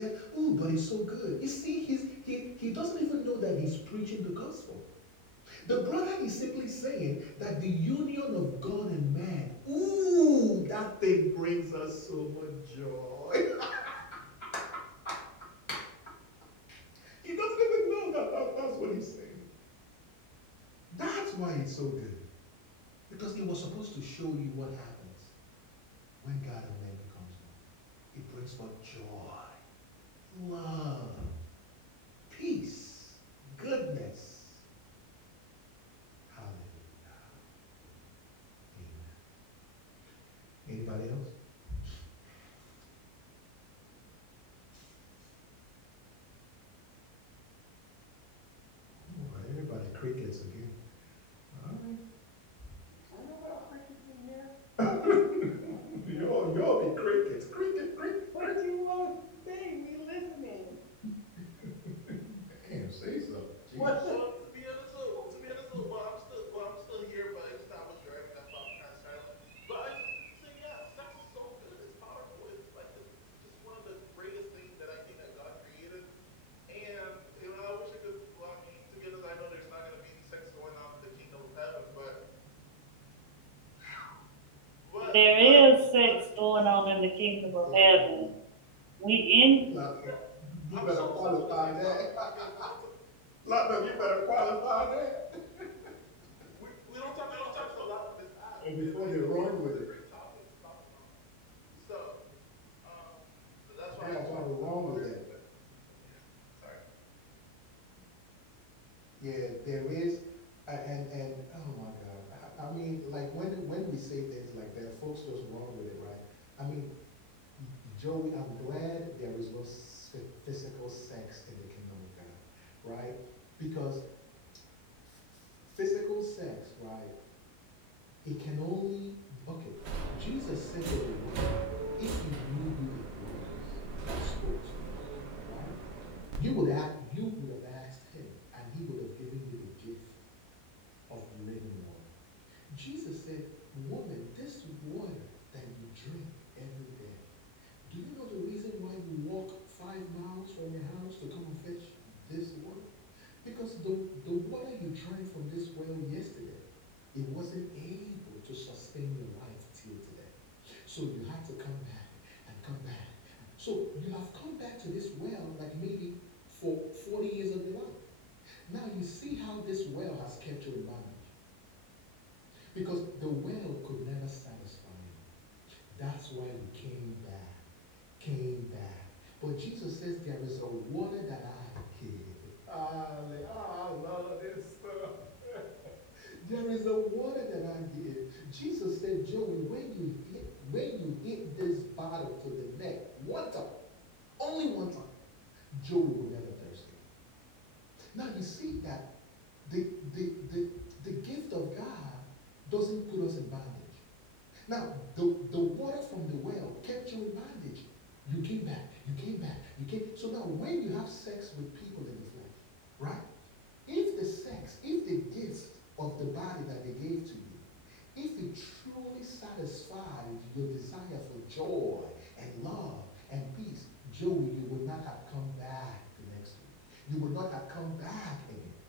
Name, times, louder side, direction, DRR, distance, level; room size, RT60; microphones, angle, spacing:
voice 1, 0.0-4.8 5.5-16.1 16.7-19.4 20.9-22.2 23.2-25.3 26.2-27.5 28.1-29.6 30.3-31.3 32.3-33.2 33.4-34.6 36.3-36.7 37.0-37.3 38.7-39.0 40.7-41.2 41.7-42.5 44.7-44.9 49.0-50.7 51.5-52.0 54.8-58.5 61.0-61.2 61.5-61.7 62.1-63.9 87.6-88.3 89.7-90.1 90.5-92.7 93.4-96.0 96.4-96.5 97.3-97.6 98.6-99.8 104.0-105.2 109.2-110.2 110.7-116.2 116.6-116.9 117.6-123.2 123.6-124.0 125.7-127.1 128.2-129.8 130.1-133.8 134.0-135.0 135.4-135.7 136.4-139.9 141.1-142.0 142.5-143.4 143.7-145.2 145.5-146.3 146.6-147.1 147.9-149.5 149.8-152.8 153.1-156.5 157.1-159.6 159.8-160.2 160.6-166.1 166.5-167.9 168.4-171.1 172.5-175.2 175.7-177.5 178.2-182.3 182.7-185.7 186.1-193.7 194.4-195.1 195.7-196.8 198.0-199.0 199.6-200.7 201.0-202.2 202.6-203.8 204.5-207.8 208.2-212.5 213.0-213.2 213.9-215.7 216.0-217.6 217.9-226.5 226.9-228.7, left 2 dB, 20° left, -5 dB, 1.2 m, -36 dB
voice 2, 53.1-54.5 55.7-56.2 58.3-60.7 63.7-64.2, left 1 dB, 85° left, -3 dB, 0.4 m, -37 dB
voice 3, 64.5-69.3 69.7-70.0 70.4-73.0 73.4-85.6 86.0-86.7 87.3-87.4 88.5-89.1 89.9-91.3 91.6-92.8 93.5-94.1 94.4-94.6 96.1-101.1 101.7-102.2 102.8-104.4 104.8-106.2 106.5-106.8, left 2 dB, 60° left, 0 dB, 1.1 m, -45 dB
voice 4, 85.1-88.3 89.0-89.7, right 4 dB, 90° right, 2 dB, 1.2 m, -22 dB
Subway metro underground, 129.7-136.4, right 3 dB, 75° right, 0.6 m, -38 dB
4.1 x 2.2 x 3.8 m, 0.77 s
omnidirectional pair, 1.7 m